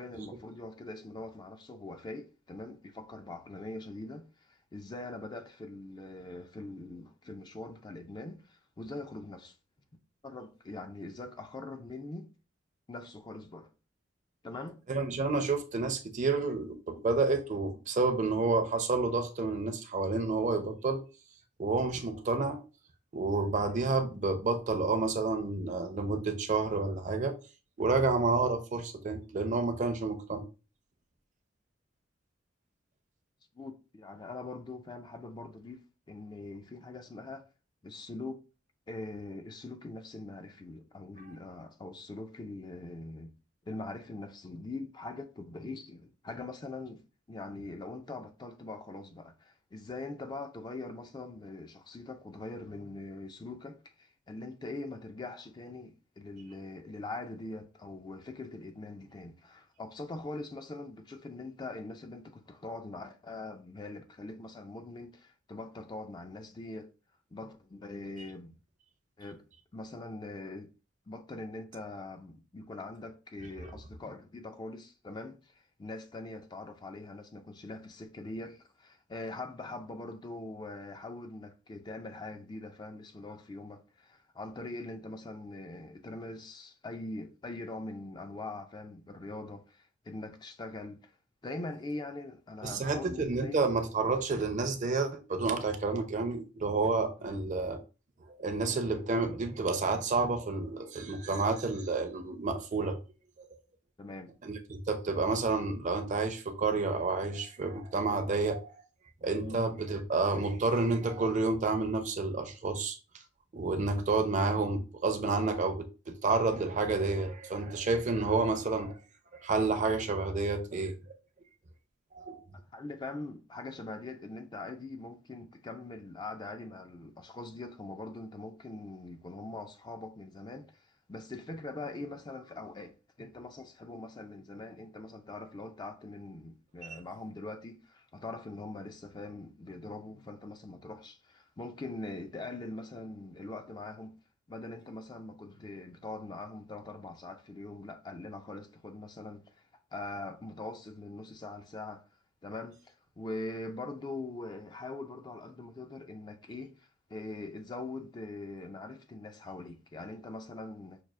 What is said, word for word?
المفروض يقعد كده اسمه دوت مع نفسه هو فايق تمام، بيفكر بعقلانيه شديده ازاي انا بدات في ال- في ال- في المشوار بتاع الادمان، وازاي اخرج نفسه، اخرج يعني ازاي اخرج مني نفسه خالص بره. تمام. يعني عشان انا شفت ناس كتير بدأت وبسبب ان هو حصل له ضغط من الناس اللي حواليه ان هو يبطل وهو مش مقتنع، وبعديها ببطل اه مثلا لمدة شهر ولا حاجة، ورجع مع أقرب فرصة تاني لأن هو ما كانش مقتنع. مظبوط. يعني انا برضو فاهم، حابب برضو اضيف ان في حاجه اسمها السلوك، آه، السلوك النفسي المعرفي او ال- آه، او السلوك ال- آه، المعرفي النفسي. دي حاجه بتبقى ايه، حاجه مثلا يعني لو انت بطلت بقى خلاص بقى، ازاي انت بقى تغير مثلا شخصيتك وتغير من سلوكك، اللي انت ايه ما ترجعش تاني لل- للعاده ديت او فكره الادمان دي تاني. ابسطها خالص، مثلا بتشوف ان انت الناس اللي انت كنت بتقعد معاها هي اللي بتخليك مثلا مدمن، تبطل تقعد مع الناس دي. بطل آه، آه، مثلا آه، بطل ان انت يكون عندك آه، اصدقاء جديده خالص. تمام. ناس تانية تتعرف عليها، ناس ما يكونش لها في السكه ديت. آه، حبه حبه برضو آه، حاول انك تعمل حاجه جديده، فاهم، اسم دوت في يومك، عن طريق اللي انت مثلا آه، ترمز اي اي نوع من انواع، فاهم، الرياضه، انك تشتغل دايما ايه. يعني انا بس بحاول ان حتة انت إن أنت دايما. ما تتعرضش للناس ديت بدون قطع كلامك، يعني اللي هو ال- الناس اللي بتعمل دي بتبقى ساعات صعبة في ال- في المجتمعات ال- المقفولة. تمام. إنك أنت بتبقى مثلا لو أنت عايش في قرية أو عايش في مجتمع ضيق، انت بتبقى مضطر ان انت كل يوم تعامل نفس الاشخاص، وانك تقعد معاهم غصب عنك او بت- بتتعرض للحاجة ديت. فانت شايف ان هو مثلا حل حاجة شبه ديت ايه؟ الحل، فاهم، حاجه شبه ديت ان انت عادي ممكن تكمل قعده عادي مع الاشخاص ديت، هم برضو انت ممكن يكون هم اصحابك من زمان. بس الفكره بقى ايه، مثلا في اوقات انت مثلا صاحبهم مثلا من زمان، انت مثلا تعرف لو انت قعدت من معاهم دلوقتي هتعرف ان هم لسه، فاهم، بيضربوا، فانت مثلا ما تروحش. ممكن تقلل مثلا الوقت معاهم، بدل انت مثلا ما كنت بتقعد معاهم ثلاث اربع ساعات في اليوم، لا قللها خالص، تاخد مثلا آه، متوسط من نص ساعه لساعه. تمام. وبرضو حاول برضو على قد ما تقدر انك ايه، إيه، تزود إيه، معرفة الناس حواليك. يعني انت مثلا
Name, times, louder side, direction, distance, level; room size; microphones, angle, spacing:
voice 1, 0.0-9.6 10.2-12.3 12.9-13.7 14.4-14.8 33.5-37.4 37.8-38.4 38.9-43.3 43.7-47.0 47.3-66.9 67.3-68.6 69.2-69.4 69.7-70.7 71.1-91.1 91.4-93.7 97.2-97.4 104.0-104.3 109.4-109.7 122.5-144.1 144.5-149.6 149.9-152.0 152.4-161.0, left 2 dB, 25° left, 0.3 m, -43 dB
voice 2, 14.9-21.0 21.6-22.6 23.1-27.3 27.8-30.4 73.6-73.7 92.6-97.8 98.3-103.0 104.4-108.8 109.2-113.0 113.5-119.0 119.4-120.9 122.1-122.4, right 3 dB, 40° right, 0.5 m, -30 dB
6.0 x 2.4 x 2.3 m
head